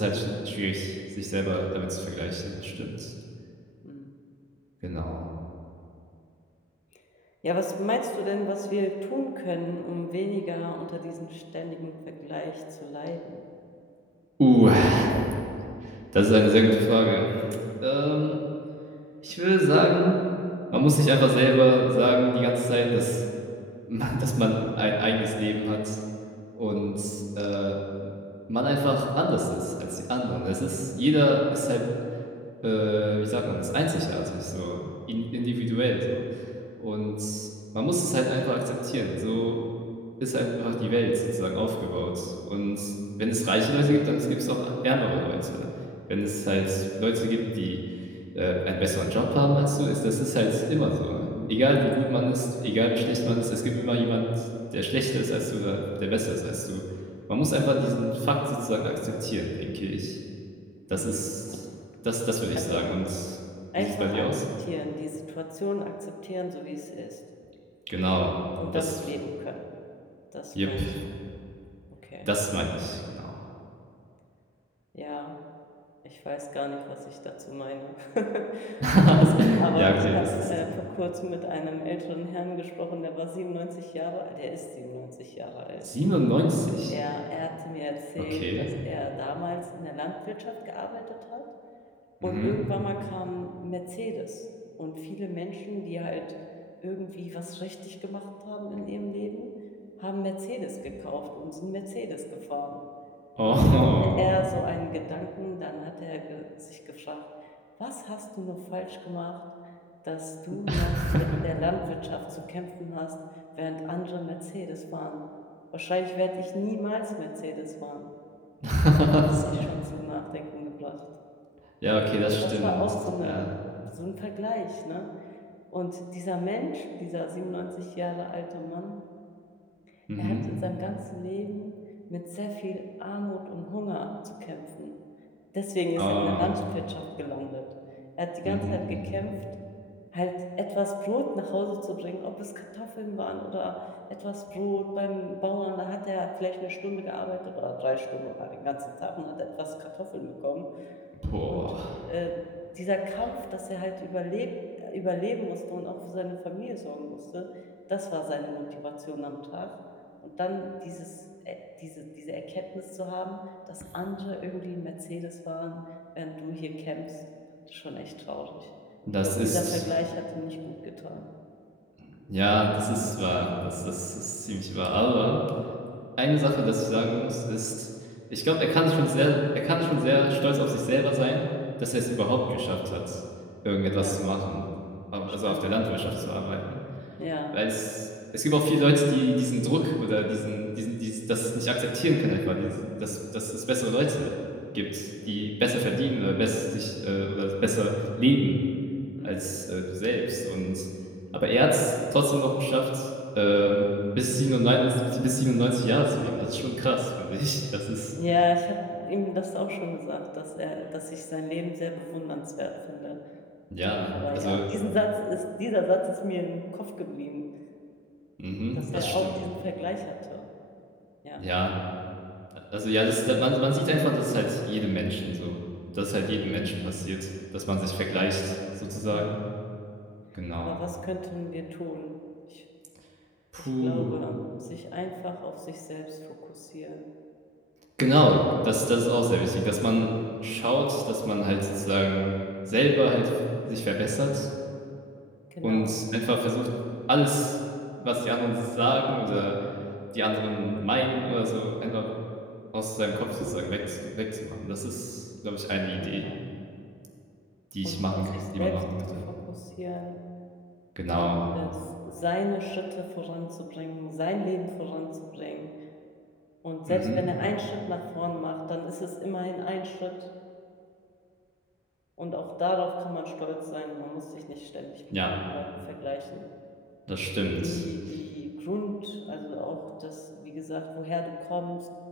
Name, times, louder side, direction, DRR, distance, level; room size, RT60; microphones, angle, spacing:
voice 1, 0.0-3.1 4.8-5.3 14.4-15.2 15.8-17.5 17.8-18.4 19.2-20.2 20.7-23.2 23.9-26.0 26.5-28.1 28.5-31.8 32.6-36.1 36.8-37.5 37.7-39.7 40.2-42.9 43.2-45.7 46.1-47.8 48.3-54.4 54.7-56.8 57.3-58.4 58.6-60.2 60.9-61.4 62.0-63.3 63.8-64.3 67.9-68.4 70.5-71.0 72.2-73.4 78.8-80.1 85.9-86.9 88.3-88.7 92.2-92.6 103.4-104.1 110.7-111.3 118.6-119.7 121.8-122.8 123.2-123.5 130.1-130.4 136.0-136.5 138.4-139.0 151.2-151.9 169.1-169.6 172.3-175.4 176.2-177.9 178.3-181.4 181.8-183.2 183.6-184.7 185.1-186.8 187.5-188.1 188.3-194.3 194.7-198.6 199.2-200.9 201.4-203.1 203.3-203.9 204.2-208.1 213.7-214.6 218.4-219.4 221.4-221.8 222.7-225.6 225.9-229.4 230.3-230.8 233.5-234.1 238.0-240.1 240.4-242.4 242.7-243.3 243.6-244.5 245.6-246.7 247.1-247.6 248.0-249.5 250.1-252.2 252.7-256.3 257.7-258.3 258.5-258.8 259.1-259.2 261.0-261.5 266.9-267.2 275.1-275.3 277.1-277.8, equal, 40° right, 1 dB, 1.5 m, -25 dB
voice 2, 3.8-4.1 7.4-13.5 15.0-15.3 60.9-61.8 62.6-62.9 63.7-64.3 64.7-67.2 68.6-69.7 70.3-70.8 72.0-72.3 74.9-75.4 76.0-78.8 79.6-85.9 86.9-91.4 92.2-94.5 94.8-96.3 96.8-99.5 100.0-102.8 103.5-107.3 107.8-109.4 110.0-113.2 113.6-115.2 115.7-118.1 119.5-121.0 122.3-125.1 125.7-129.0 130.2-131.8 132.1-135.0 135.5-137.7 138.2-139.4 140.1-150.9 151.5-151.6 152.1-152.4 152.8-157.5 157.9-159.7 160.2-161.1 161.4-163.4 163.7-165.8 166.2-167.1 167.7-168.7 169.2-171.3 183.8-184.2 185.3-185.7 187.2-187.6 195.2-195.5 199.2-199.5 208.2-213.2 214.1-217.5 218.8-220.5 221.2-221.5 223.3-223.5 229.1-229.4 230.6-232.2 232.5-232.6 233.6-234.4 234.7-237.1 245.6-245.9 256.0-256.4 257.8-260.2 261.1-261.7 262.0-265.7 266.6-270.3 272.2-276.5 277.6-281.9, left 1 dB, 40° left, 6 dB, 0.9 m, -33 dB
22.0 x 8.3 x 4.1 m, 2.5 s
head